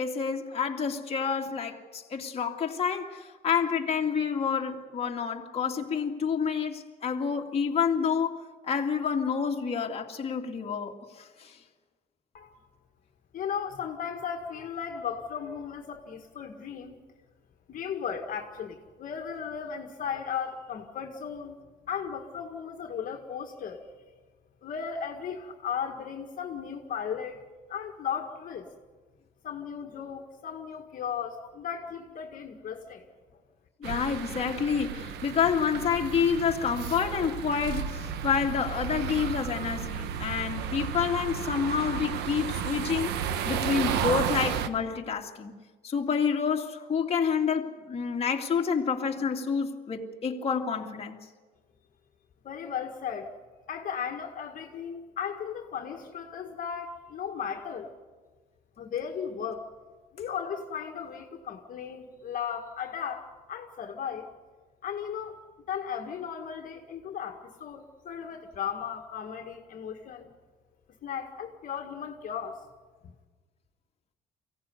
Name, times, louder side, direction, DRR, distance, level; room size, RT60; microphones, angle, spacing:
voice 1, 0.0-11.6 33.8-45.5 45.8-51.2, left 6 dB, 35° left, 1 dB, 2.2 m, -28 dB
voice 2, 13.3-16.9 17.7-21.6 21.9-23.8 24.6-27.4 27.7-28.7 29.4-33.1 52.4-53.3 53.7-57.9 58.8-59.6 60.1-64.3 64.8-65.4 65.7-70.3 71.0-72.6 73.0-73.1, left 7 dB, 50° left, 3 dB, 1.9 m, -36 dB
sound 1, 33.8-44.7, right 8 dB, 85° right, 1.2 m, -33 dB
23.5 x 16.5 x 9.5 m, 1.4 s
cardioid pair, 110°, 17 cm